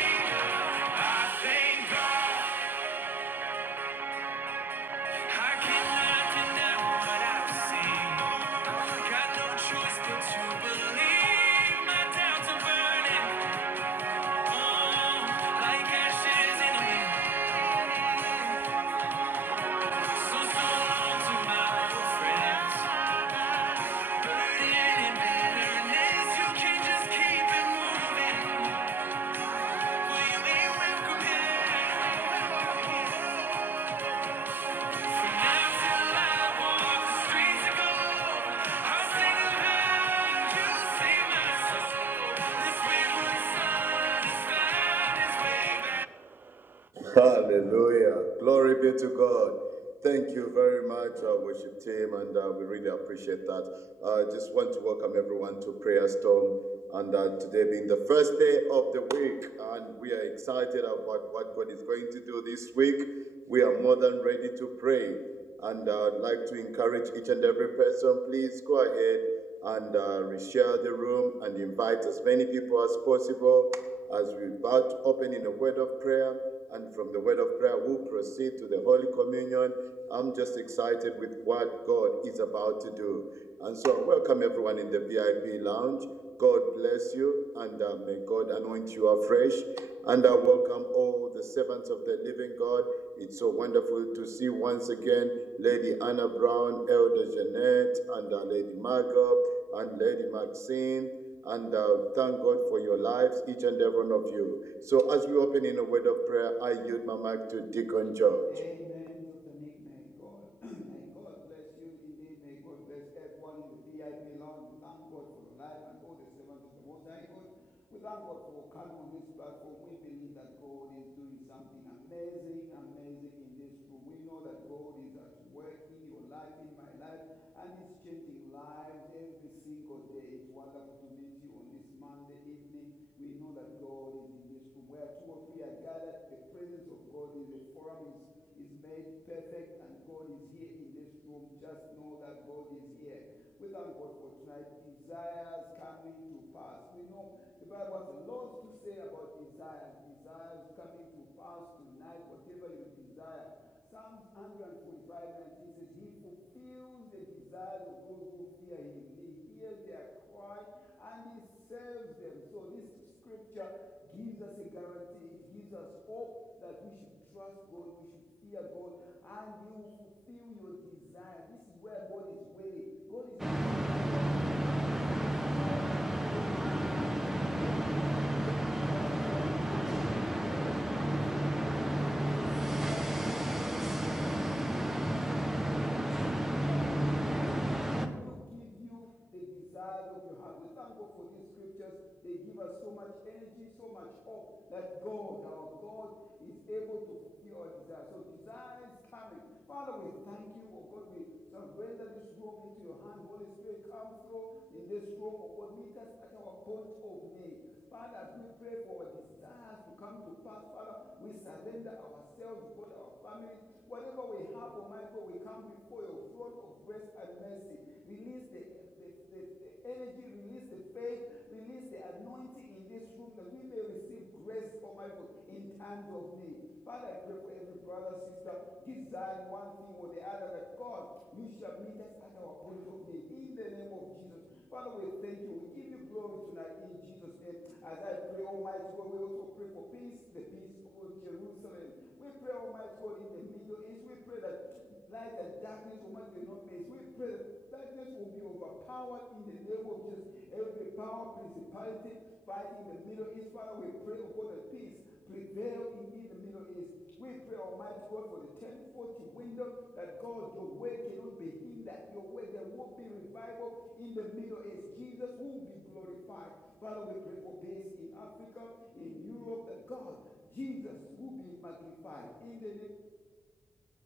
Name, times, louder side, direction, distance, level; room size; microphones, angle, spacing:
voice 1, 0.0-46.8, right 5 dB, 40° right, 0.5 m, -28 dB
voice 2, 47.0-49.5 50.0-51.5 51.9-53.6 54.0-56.5 56.9-62.9 63.5-65.2 65.6-69.2 69.6-73.6 74.1-76.4 76.7-79.7 80.1-83.2 83.6-86.0 86.4-92.8 93.2-99.4 99.7-101.1 101.4-104.6 104.8-108.5, right 5 dB, 70° right, 1.2 m, -27 dB
voice 3, 108.5-132.9 133.2-138.3 138.6-192.0 192.2-247.4 247.7-272.8, left 1 dB, 45° left, 2.9 m, -47 dB
sound 1, 173.4-188.1, right 1 dB, 5° right, 1.6 m, -32 dB
17.5 x 9.8 x 7.0 m
cardioid pair, 80°, 5 cm